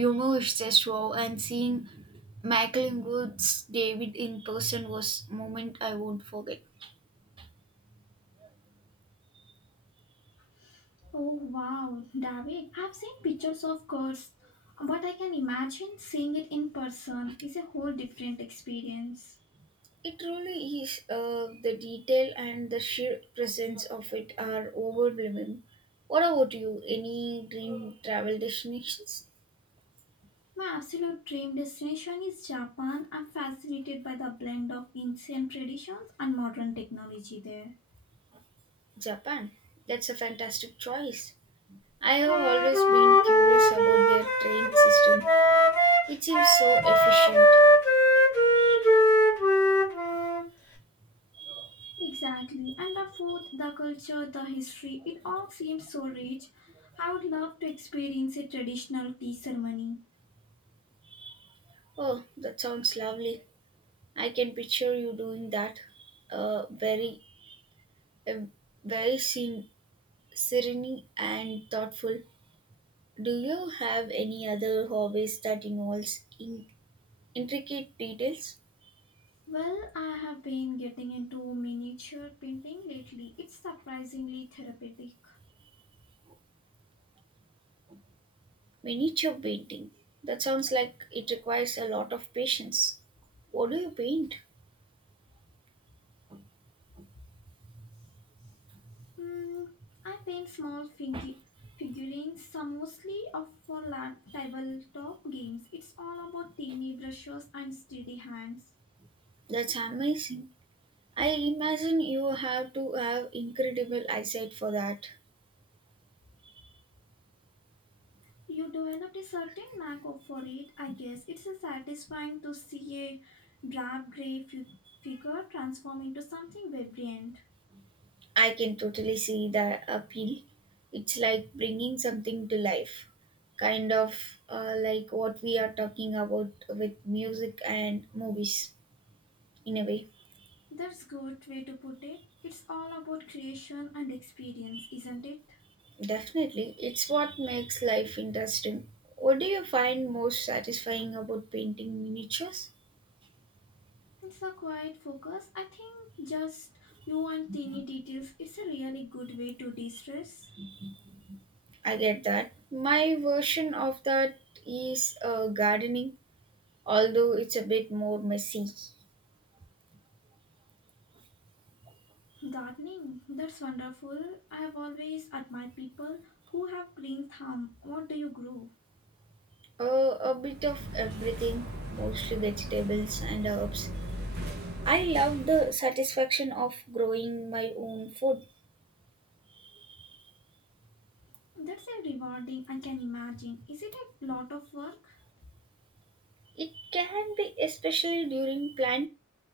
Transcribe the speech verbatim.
humor is just wow, and seeing Macklingood's David in person was a moment I won't forget. Oh wow, David, I've seen pictures of course, but I can imagine seeing it in person is a whole different experience. It really is. Uh, the detail and the sheer presence of it are overwhelming. What about you? Any dream travel destinations? My absolute dream destination is Japan. I'm fascinated by the blend of ancient traditions and modern technology there. Japan. That's a fantastic choice. I have always been curious about their train system. It seems so efficient. Exactly, and the food, the culture, the history, it all seems so rich. I would love to experience a traditional tea ceremony. Oh, that sounds lovely. I can picture you doing that. Uh, very, uh, very sen- serene and thoughtful. Do you have any other hobbies that involves in- intricate details? Well, I have been getting into miniature painting lately. It's surprisingly therapeutic. Miniature painting. That sounds like it requires a lot of patience. What do you paint? Hmm, I paint small figi- figurines, some mostly of for la- tabletop games. It's all about tiny brushes and steady hands. That's amazing. I imagine you have to have incredible eyesight for that. You developed a certain knack of for it, I guess. It's a satisfying to see a drab gray fi- figure transform into something vibrant. I can totally see the appeal. It's like bringing something to life, kind of uh, like what we are talking about with music and movies, in a way. That's good way to put it. It's all about creation and experience, isn't it? Definitely, it's what makes life interesting. What do you find most satisfying about painting miniatures? It's a quiet focus. I think just you and teeny details. It's a really good way to de-stress. I get that. My version of that is uh, gardening, although it's a bit more messy. Gardening, that's wonderful. I have always admired people who have green thumb. What do you grow? Uh, a bit of everything, mostly vegetables and herbs. I love the satisfaction of growing my own food. That's a rewarding, I can imagine. Is it a lot of work? It can be, especially during plant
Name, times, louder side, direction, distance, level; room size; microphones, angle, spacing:
voice 1, 0.0-6.9 7.4-7.5 20.0-25.6 26.1-29.2 39.0-39.5 39.9-41.3 42.0-45.3 46.1-47.6 48.6-48.9 51.3-52.3 52.8-53.0 61.1-61.4 62.0-63.4 64.2-65.9 66.3-67.6 68.3-68.5 68.8-69.6 70.3-72.2 73.2-76.6 77.3-78.5 87.9-88.0 88.8-89.9 90.2-93.0 93.5-94.4 101.1-101.2 109.5-110.5 111.2-115.1 128.4-130.4 130.9-133.0 133.6-138.7 139.7-140.0 144.7-144.9 146.0-148.8 149.2-152.7 160.6-161.4 161.8-164.3 164.7-166.1 166.9-168.9 179.8-181.6 181.9-183.9 184.8-188.4 189.9-190.1 196.6-199.1, right 3 dB, 25° right, 0.4 m, -30 dB
voice 2, 11.1-14.3 14.8-19.3 30.6-37.7 52.0-60.0 79.5-85.3 99.2-99.7 100.0-101.4 101.8-108.6 118.5-124.7 125.0-127.4 140.7-145.4 154.2-160.4 172.4-176.2 176.5-178.7 191.6-195.1, left 3 dB, 70° left, 0.9 m, -37 dB
Wind instrument woodwind instrument, 42.2-46.1 46.3-50.4, equal, 10° left, 0.9 m, -20 dB
sound 1, 180.4-185.7, right 1 dB, 50° right, 0.7 m, -38 dB
3.2 x 2.8 x 2.8 m
head